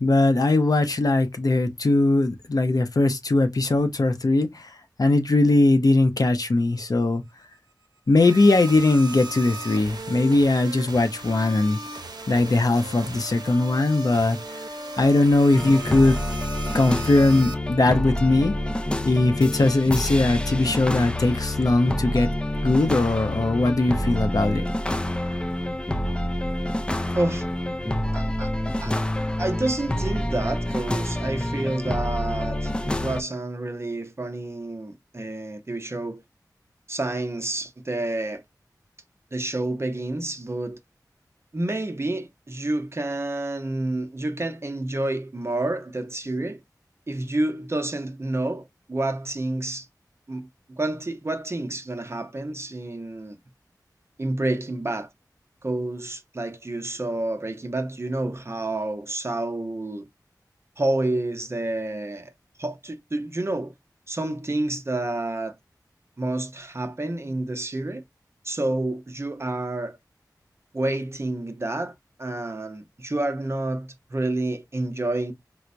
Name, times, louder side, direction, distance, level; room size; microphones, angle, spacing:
voice 1, 0.0-7.2 8.1-11.8 12.3-14.6 15.0-16.2 16.7-18.5 19.0-22.3 22.6-24.6, left 2 dB, 60° left, 0.6 m, -20 dB
sound 1, 8.2-17.5, right 2 dB, 85° right, 0.6 m, -37 dB
sound 2, 15.5-33.2, left 1 dB, 15° left, 0.4 m, -27 dB
voice 2, 27.1-27.5 28.1-28.5 28.8-28.9 29.4-36.2 36.9-38.4 39.3-40.8 41.5-46.6 47.1-49.9 50.3-53.4 54.2-55.1 55.6-60.1 60.8-62.3 62.6-63.7 64.1-65.6 66.2-68.0 68.4-70.0 70.7-75.3, right 2 dB, 40° right, 0.6 m, -29 dB
4.5 x 2.0 x 2.5 m
wide cardioid pair, 65°, 7 cm